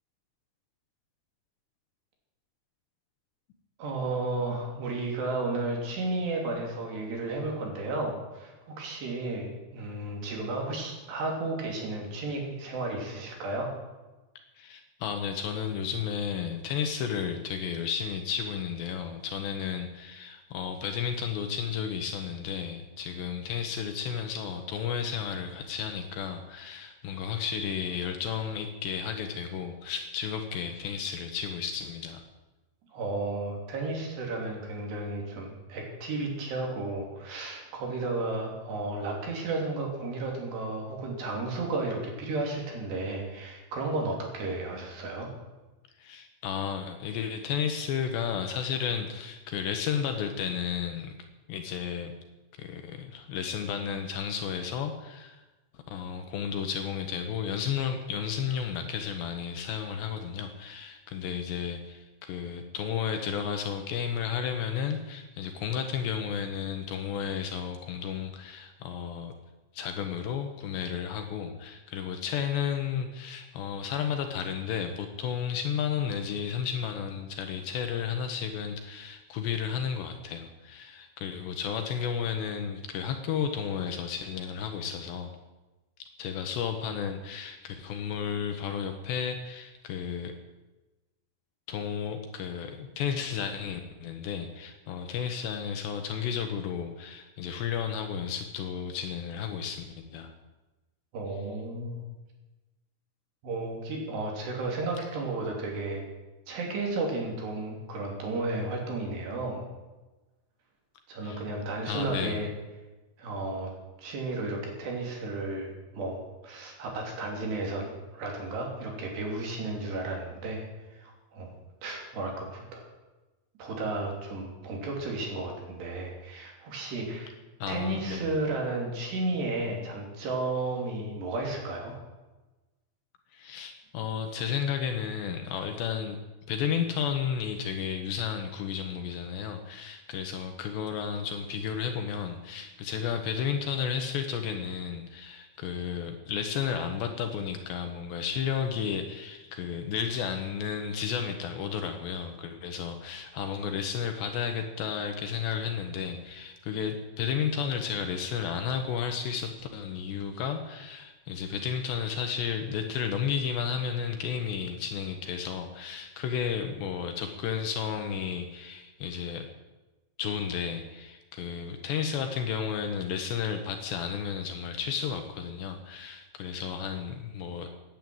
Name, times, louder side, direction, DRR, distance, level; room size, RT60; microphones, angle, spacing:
voice 1, 3.8-13.7 32.9-45.3 101.1-102.0 103.4-106.1 106.5-109.6 111.1-112.5 113.2-113.7 114.0-120.6 120.9-121.5 121.8-122.8 123.6-127.3 127.7-132.0, right 2 dB, 60° right, 0 dB, 4.9 m, -33 dB
voice 2, 14.6-32.2 46.0-51.1 51.5-52.1 52.6-55.4 55.9-69.3 69.7-85.3 86.2-90.3 91.7-100.3 111.2-111.4 111.9-112.4 127.6-128.4 133.3-136.2 136.5-169.5 170.2-177.7, left 7 dB, 70° left, 6 dB, 2.9 m, -33 dB
16.5 x 10.0 x 7.9 m, 1.1 s
omnidirectional pair, 5.7 m